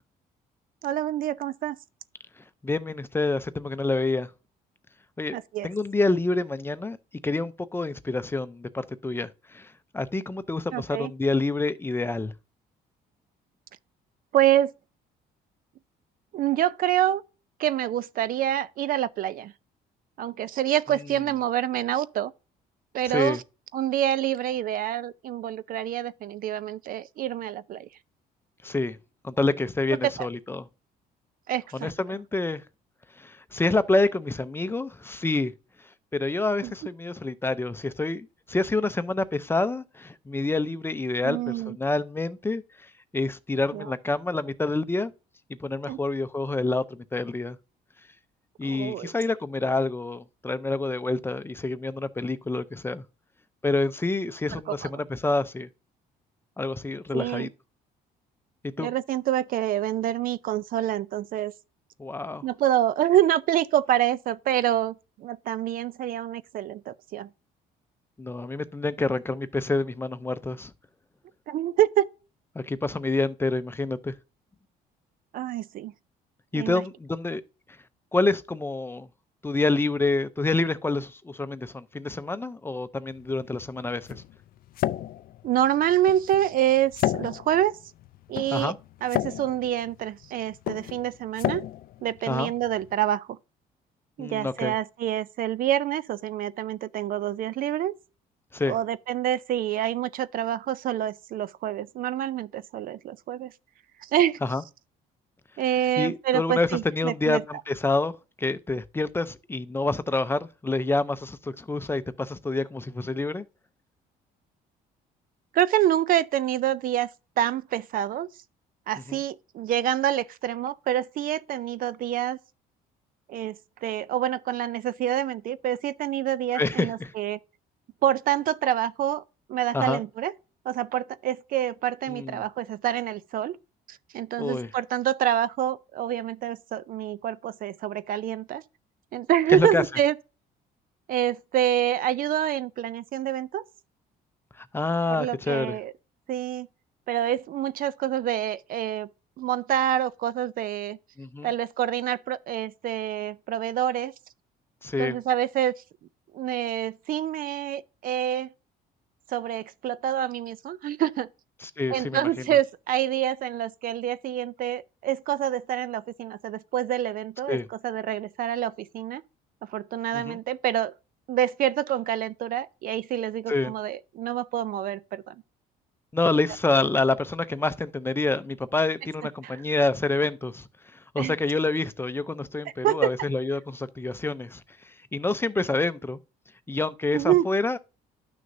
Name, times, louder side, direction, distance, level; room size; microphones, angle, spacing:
voice 1, 0.8-1.8 5.3-5.7 10.7-11.1 14.3-14.7 16.3-17.2 17.6-19.5 20.2-22.3 22.9-23.4 23.7-27.9 31.5-31.9 36.6-36.7 41.2-41.8 43.7-43.9 45.9-46.0 48.6-49.1 54.7-54.9 57.1-57.5 58.8-61.5 62.4-67.3 71.5-72.1 75.3-75.9 76.5-76.8 85.4-87.8 88.3-88.7 89.0-91.6 92.0-93.4 94.2-97.9 98.7-103.5 104.0-104.4 105.6-107.4 115.5-117.1 117.4-118.3 118.9-122.4 123.3-123.6 123.8-127.4 128.0-129.2 129.5-130.3 130.7-133.6 133.9-138.6 139.1-140.1 141.1-143.6 145.1-145.9 146.3-146.7 147.1-149.1 149.4-151.0 151.4-154.1 155.0-155.7 156.3-158.5 159.3-161.3 161.9-169.2 169.7-170.9 171.3-175.3 179.4-179.6 181.2-181.3 182.8-183.1 187.1-187.4, right 11 dB, 55° right, 0.5 m, -26 dB
voice 2, 2.6-4.3 5.2-5.4 5.6-7.0 7.2-12.3 23.1-23.4 28.6-29.0 29.2-30.6 31.7-32.6 33.2-35.5 36.1-45.1 45.6-47.6 48.6-53.0 53.6-55.7 56.6-57.5 58.8-58.9 62.0-62.4 68.2-70.7 72.6-74.1 76.5-77.4 78.1-79.1 79.4-84.2 88.5-88.8 92.3-92.5 94.2-94.7 98.5-98.7 104.4-104.6 106.0-108.1 108.4-113.4 119.1-119.2 126.5-127.1 129.7-130.0 132.1-132.4 134.4-134.7 139.5-139.8 144.6-145.8 151.2-151.5 154.8-155.2 161.6-162.3 167.5-167.6 170.1-170.4 173.5-173.7 176.1-180.7 181.1-186.2 186.7-187.8, left 2 dB, 15° left, 0.6 m, -27 dB
sound 1, 83.1-92.9, left 13 dB, 60° left, 0.4 m, -33 dB
11.0 x 6.3 x 2.7 m
cardioid pair, 110°, 17 cm